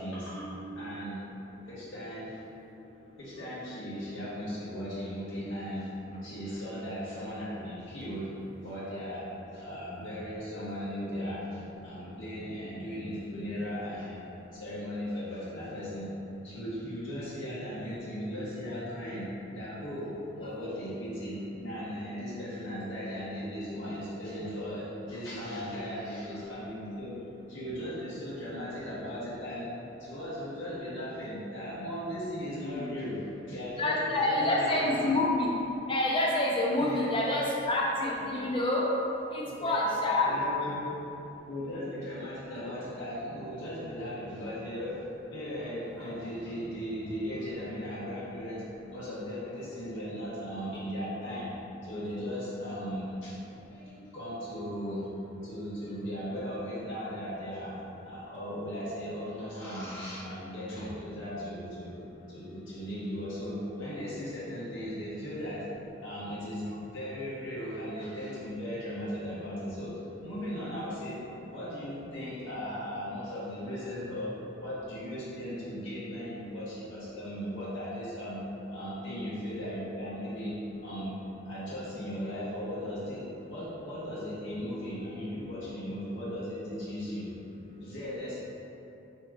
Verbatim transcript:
and each time each time she she happens to watch a movie and she saw that someone has been killed or they are uh, burying someone, maybe they are um, playing and doing a funeral and ceremony for a particular person, she would you would just see her lamenting, you just see her crying that, oh, well, what a pity, now uh, this person has died and leave this one his parents, or this one has died and leave his family. So she would just be so dramatic about it, and to us we would just be laughing that, mom, this thing is not real. You are just Just uh, you just say exaggerating. it's movie. Uh, you just say it's a movie. They're just acting, you know. It's fun, sha. Exactly. We'll just be dramatic about it and we'll just be laughing because you know me uh, uh, the, the the the aged, I mean our grandparents, most of them these things were not um in their time, so they just um come to to to be aware of it now that they are uh, or will I say almost um, um getting closer to to to to leave the world. So when they see certain things, they feel that um it is very real and they tend to be very dramatic about it. So moving on, I'll say, what do you think are, are most of the reasons, or what do you tend to gain when you watch a particular movie? What are these um um thing you feel that you can maybe um adjust in your life, or what does the what what does a, a movie, I mean you watching a movie, what does it teaches you? Is there a lesson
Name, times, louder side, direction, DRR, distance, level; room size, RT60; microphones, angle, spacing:
voice 1, 0.0-1.3 1.7-2.4 3.2-5.9 6.2-8.3 8.6-14.2 14.5-16.1 16.4-27.1 27.5-29.7 30.0-35.1 36.8-37.1 39.6-39.7 40.2-41.0 41.4-45.0 45.3-48.7 48.9-51.5 51.8-55.1 55.4-62.0 62.3-65.7 66.0-71.2 71.5-78.4 78.7-81.1 81.5-83.2 83.5-87.3 87.8-88.4, equal, 80° left, -10 dB, 1.0 m, -37 dB
voice 2, 33.8-35.5 35.9-38.9 39.3-40.3, left 2 dB, 25° left, -3 dB, 0.5 m, -27 dB
3.7 x 2.8 x 4.5 m, 2.9 s
head